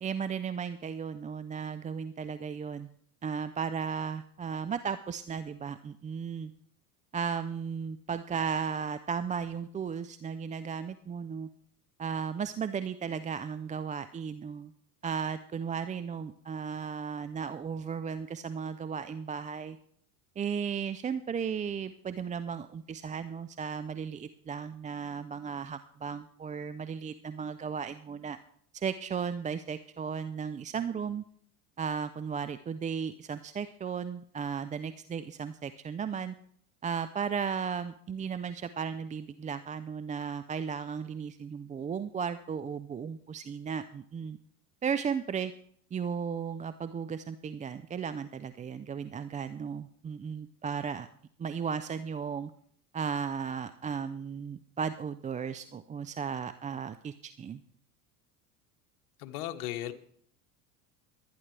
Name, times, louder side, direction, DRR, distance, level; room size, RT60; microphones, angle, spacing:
voice 1, 0.0-2.9 3.2-6.5 7.1-11.5 12.0-14.7 15.0-19.8 20.4-28.4 28.7-31.2 31.8-36.3 36.8-44.4 44.8-45.5 45.9-51.1 51.4-52.5 52.9-57.6, right 6 dB, 20° right, 12 dB, 0.4 m, -35 dB
voice 2, 59.2-59.9, left 13 dB, 75° left, 8 dB, 1.4 m, -36 dB
23.0 x 10.5 x 3.3 m, 0.64 s
hypercardioid pair, 90°, 45 cm